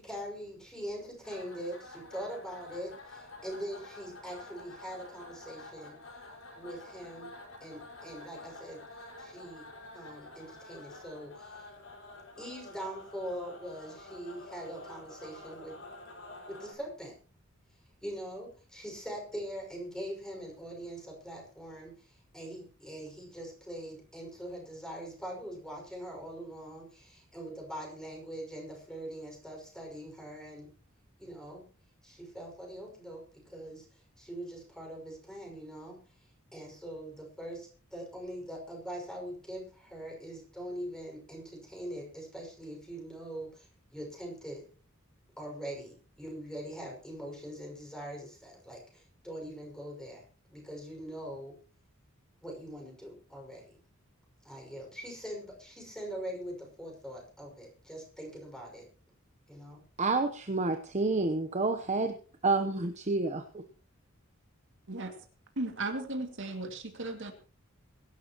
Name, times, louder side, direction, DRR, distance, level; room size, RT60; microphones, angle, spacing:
voice 1, 0.0-6.0 6.5-7.3 7.6-9.7 9.9-11.7 12.4-15.8 16.5-17.1 18.0-30.7 31.2-31.6 32.0-33.9 34.2-36.0 36.5-44.6 45.4-50.2 50.5-51.5 52.4-53.8 54.4-58.8 59.5-59.8, equal, 5° left, -1 dB, 6.0 m, -42 dB
sound 1, 1.2-16.7, left 2 dB, 70° left, 5.2 m, -49 dB
voice 2, 60.0-62.1 62.4-63.6, right 3 dB, 35° right, 6 dB, 1.0 m, -29 dB
voice 3, 65.6-67.3, right 2 dB, 65° right, 4 dB, 2.4 m, -36 dB
23.0 x 12.0 x 3.0 m, 0.39 s
head